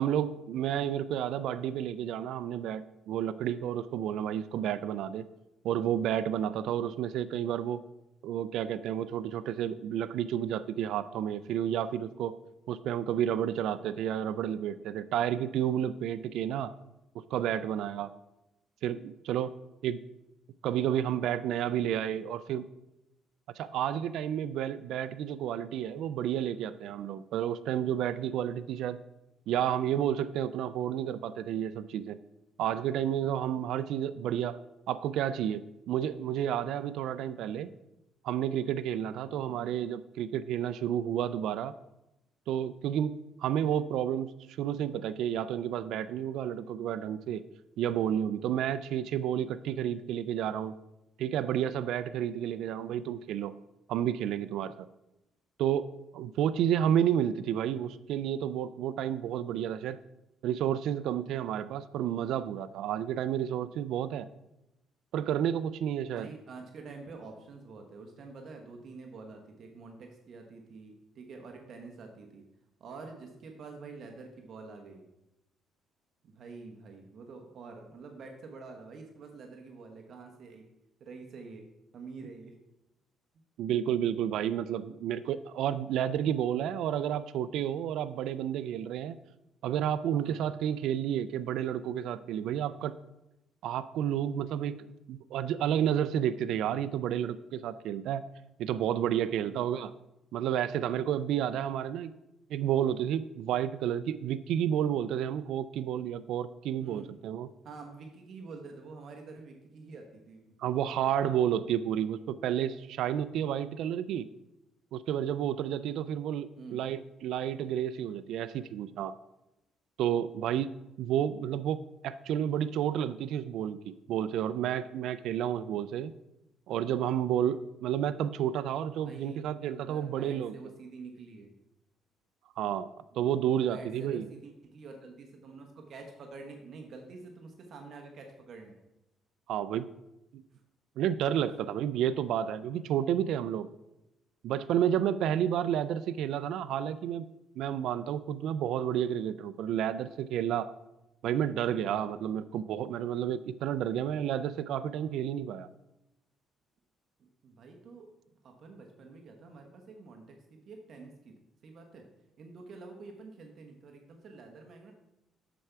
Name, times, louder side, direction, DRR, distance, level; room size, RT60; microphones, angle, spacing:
voice 1, 0.0-5.3 5.6-7.8 8.2-12.4 12.7-16.7 17.3-18.1 18.8-19.5 19.8-20.0 20.6-22.6 23.5-29.0 29.5-32.2 32.6-34.6 34.9-37.7 38.2-41.7 42.5-47.4 47.8-50.8 51.2-53.5 53.9-54.9 55.6-60.0 60.4-64.3 65.1-66.3 83.6-89.2 89.6-92.9 93.6-94.7 95.1-98.2 98.6-99.9 100.3-102.1 102.5-107.5 110.6-114.3 114.9-119.1 120.0-120.7 121.0-126.1 126.7-130.6 132.6-134.3 139.5-139.9 140.3-140.4 141.0-143.7 144.4-147.3 147.6-150.7 151.2-155.7, right 10 dB, 75° right, 13 dB, 0.3 m, -31 dB
voice 2, 66.1-72.4 72.8-75.1 76.2-80.6 81.0-81.7 81.9-82.6 90.2-90.4 94.6-94.7 99.4-99.6 106.8-107.1 107.6-110.5 116.6-116.8 129.0-129.5 129.7-131.5 133.1-133.2 133.6-138.8 157.2-158.1 158.4-161.3 161.6-162.0 162.4-164.9, right 4 dB, 50° right, 3 dB, 1.1 m, -47 dB
7.6 x 6.7 x 4.6 m, 0.90 s
cardioid pair, 120°, 0 cm